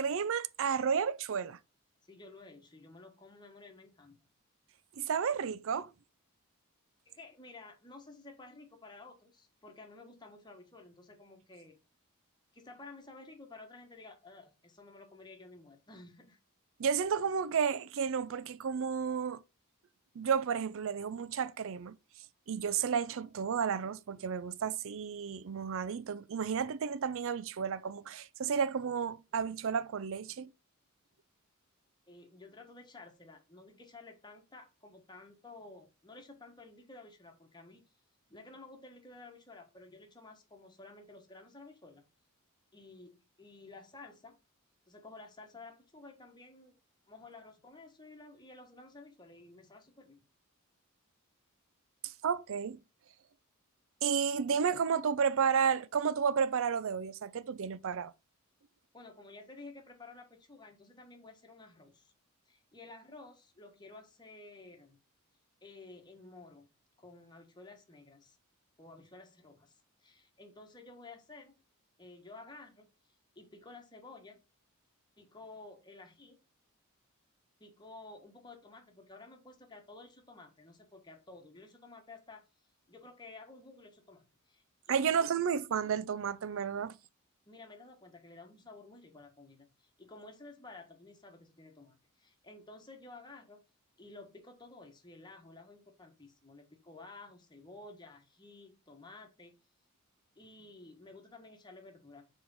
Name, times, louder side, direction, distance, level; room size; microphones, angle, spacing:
voice 1, 0.0-1.6 5.0-5.9 16.8-19.4 20.2-22.0 22.5-30.5 52.0-52.8 54.0-58.1 84.9-87.0, right 6 dB, 65° right, 0.5 m, -32 dB
voice 2, 2.1-4.2 7.0-11.8 12.5-16.4 32.1-37.8 38.3-42.0 42.7-44.4 44.9-46.8 47.1-50.2 58.9-62.1 62.5-65.0 65.6-66.7 67.0-68.4 68.8-71.6 72.0-72.9 73.3-74.4 75.2-76.4 77.6-82.4 82.9-85.3 87.5-93.6 94.0-99.5 100.3-102.3, left 3 dB, 20° left, 1.3 m, -53 dB
4.8 x 3.8 x 5.4 m
head